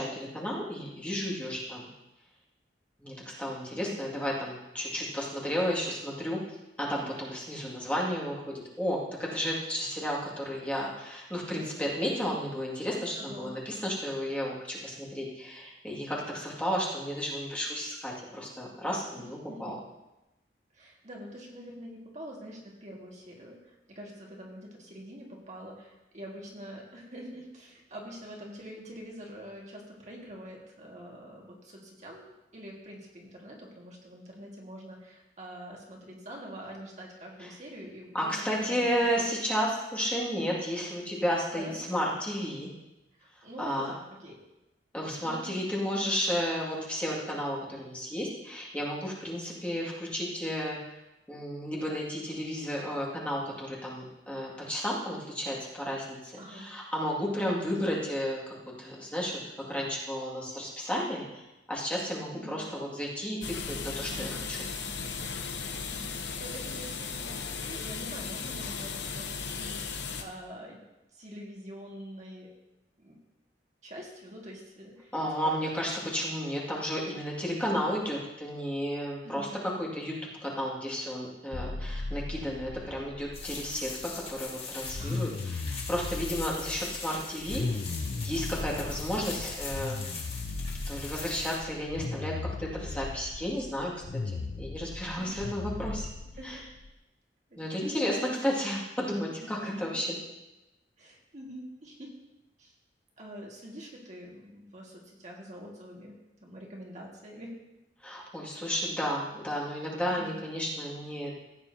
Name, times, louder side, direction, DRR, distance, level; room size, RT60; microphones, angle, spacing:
voice 1, 0.0-1.9 3.0-6.4 6.8-19.8 37.4-37.5 38.1-42.7 43.6-43.9 44.9-50.8 51.3-59.4 59.7-64.7 75.1-83.9 84.1-87.7 88.2-90.0 90.9-96.1 96.4-96.6 97.6-100.2 108.0-111.4, equal, 10° left, -5 dB, 2.1 m, -33 dB
voice 2, 13.2-13.5 19.2-19.7 20.7-32.2 32.5-39.3 41.5-41.8 43.2-44.4 45.1-45.6 56.4-56.7 62.3-62.6 65.9-70.8 71.1-72.5 73.0-73.2 73.8-75.1 75.4-75.5 79.2-79.6 85.0-85.3 95.2-95.5 96.4-96.7 97.5-97.9 98.2-98.3 99.4-99.9 101.0-102.1 102.6-102.8 103.2-106.1 106.4-107.6 110.1-110.4, equal, 40° right, -2 dB, 1.8 m, -45 dB
sound 1, 63.4-70.2, left 5 dB, 80° left, 0.9 m, -36 dB
sound 2, 81.5-84.5 84.8-96.9, left 3 dB, 55° left, 0.5 m, -37 dB
sound 3, 83.3-91.6, left 4 dB, 35° left, 1.9 m, -41 dB
15.5 x 8.8 x 2.8 m, 0.96 s
head